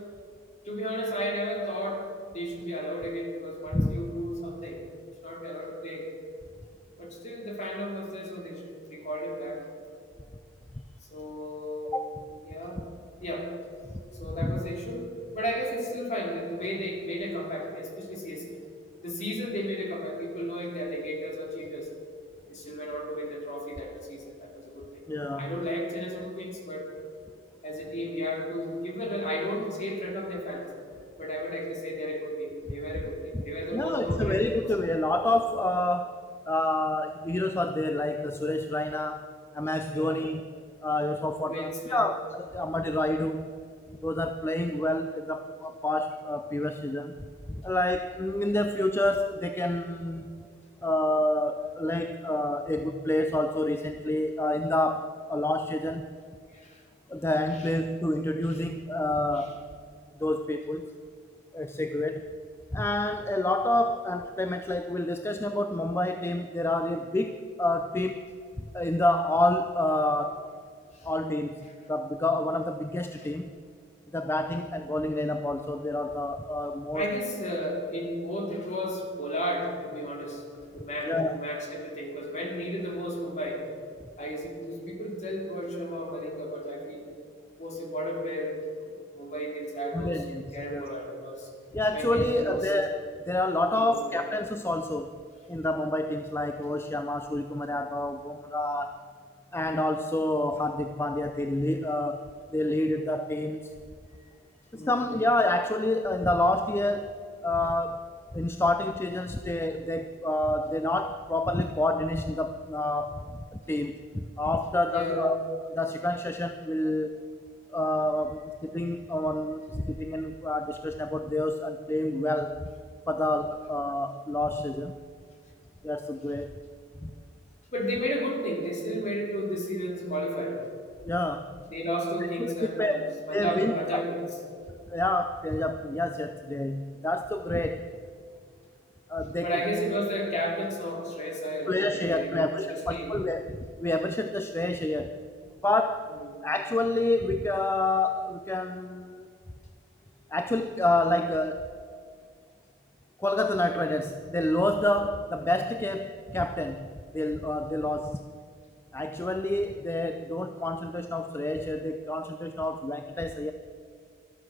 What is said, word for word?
To be honest, I never thought they should be allowed again because once you do something, you should not be allowed to play again. But still, the fandom was there, so they should they called him back. So yeah, yeah. So that was the issue. But I guess it's still fine. The, the way they made a comeback, especially C S K. The season they made a comeback, people knowing that they haters or cheaters, they still went on to win the trophy that season. That was a good thing. Yeah. I don't like Chennai Super Kings, but as a team, we have to give them. I don't say in front of their fans, but I would like to say they're a good team. They were a good team. They were the No, it's a very good way. A lot of uh, uh, heroes are there, like the Suresh Raina, M S Dhoni, uh, Yusuf Pathan, Vince, yeah. yeah, Amati Raidu. Those are playing well in the past uh, previous season. Like in the futures, they can uh, like uh, a good place also recently uh, in the uh, last season. The end players to introducing uh, those people. It's a great and a lot of entertainment. Like we'll discuss about Mumbai team. There are a big uh, team in the all uh, all teams. The because one of the biggest team. The batting and bowling lineup also there are the uh, more. I guess uh, in both it was Pollard, to be honest, the man yeah. who matched everything. Because when needed the most Mumbai, I guess it was people tell Rohit Sharma or Malinga, but I feel most important player Mumbai Indians had was Gary Pollard. Because yeah, actually uh, there there are a lot of captains also in the Mumbai teams like Rohit Sharma, Surya Kumar Yadav, Bumrah, and also Hardik Pandya. They lead, uh, they lead the teams. Some yeah, actually uh, in the last year, uh, in starting seasons, they they uh, they not properly coordination the uh, team. After the uh, the second session, will uh, skipping on skipping and uh, discussion about theirs and playing well for the uh, last season. That's great. But they made a good thing. They still made it to this season's qualifier. Yeah. They lost to Kings and Punjab, win. Punjab Kings. Yeah, yes, yes, they, that's so great. Uh, they but I guess it was the captain's of Shreyas Iyer. Shreyas Iyer, we appreciate, we, we appreciate the Shreyas Iyer. But actually, we, uh, we can actually uh, like uh, Kolkata Knight Riders, they lost the, the best cap, captain. They uh, they lost. Actually, they don't concentration of Shreyas Iyer, they concentration of Venkatesh Iyer.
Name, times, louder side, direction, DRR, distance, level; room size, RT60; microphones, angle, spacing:
voice 1, 0.6-2.0 2.3-4.8 5.2-6.1 7.0-9.6 11.1-11.9 12.4-12.9 13.2-13.5 14.2-18.6 19.0-21.9 22.5-25.0 25.4-26.9 27.6-30.7 31.2-34.6 39.9-40.2 41.4-42.0 56.5-56.8 70.9-71.1 73.2-73.3 74.5-74.6 76.9-80.4 80.7-83.6 84.2-87.0 87.5-88.5 89.1-90.2 90.5-91.5 91.9-92.7 93.7-94.2 104.7-105.0 114.9-115.2 120.1-120.2 127.7-130.6 131.7-134.2 139.4-143.1 146.1-146.3, equal, 40° left, 1 dB, 2.7 m, -33 dB
voice 2, 11.9-12.3 14.4-14.6 25.1-25.5 33.7-36.2 36.5-39.2 39.5-40.5 40.8-43.5 44.0-47.2 47.5-50.3 50.8-56.1 57.1-59.6 60.2-60.9 61.5-62.3 62.7-68.2 68.7-70.4 71.0-73.5 74.1-77.1 81.1-81.4 89.9-90.4 90.7-90.8 91.7-95.1 95.5-99.0 99.5-103.7 104.7-107.2 107.4-108.0 108.3-117.2 117.7-122.6 123.1-124.9 125.8-126.5 127.0-127.1 131.0-131.6 132.4-134.0 134.9-137.9 139.1-139.5 141.7-145.2 145.6-146.1 146.4-149.3 150.3-151.7 153.2-156.9 157.1-158.3 158.9-163.5, left 1 dB, 15° left, 8 dB, 0.4 m, -28 dB
12.5 x 12.0 x 6.1 m, 2.3 s
head